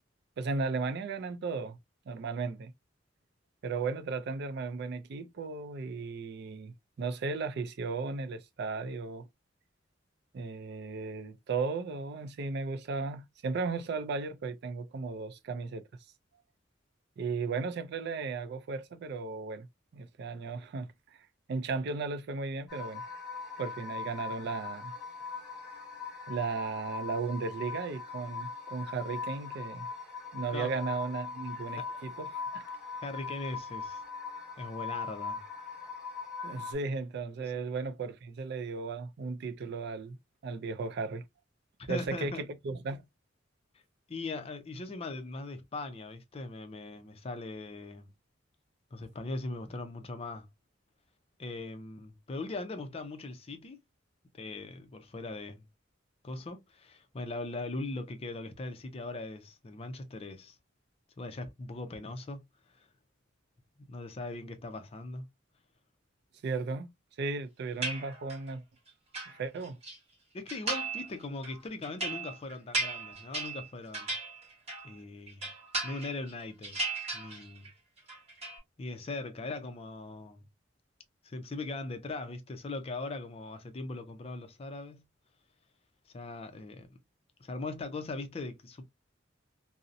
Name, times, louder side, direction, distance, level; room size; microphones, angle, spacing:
voice 1, 0.4-1.8 2.1-2.7 3.6-9.3 10.3-15.8 17.2-19.7 19.9-23.0 23.6-24.9 26.3-29.9 30.3-32.6 36.4-40.2 40.4-41.2 41.9-43.0 66.4-66.9 67.2-68.6 69.4-69.8, right 4 dB, 60° right, 0.3 m, -35 dB
sound 1, 22.7-36.7, left 5 dB, 5° right, 1.1 m, -40 dB
voice 2, 33.0-34.0 34.6-35.4 37.5-37.7 41.8-42.4 44.1-48.1 48.9-50.5 51.4-53.8 54.3-55.7 56.2-60.6 61.2-62.4 62.7-62.9 63.8-65.2 70.3-74.1 74.8-75.5 75.8-76.8 77.1-77.7 78.8-80.4 81.2-85.0 86.1-86.9 87.4-88.8, left 2 dB, 30° left, 0.4 m, -40 dB
sound 2, 67.8-68.5 68.9-70.0 70.5-71.1 71.4-74.9 75.3-76.3 76.6-77.7 78.0-78.6, right 3 dB, 35° right, 1.0 m, -36 dB
2.6 x 2.0 x 2.4 m
head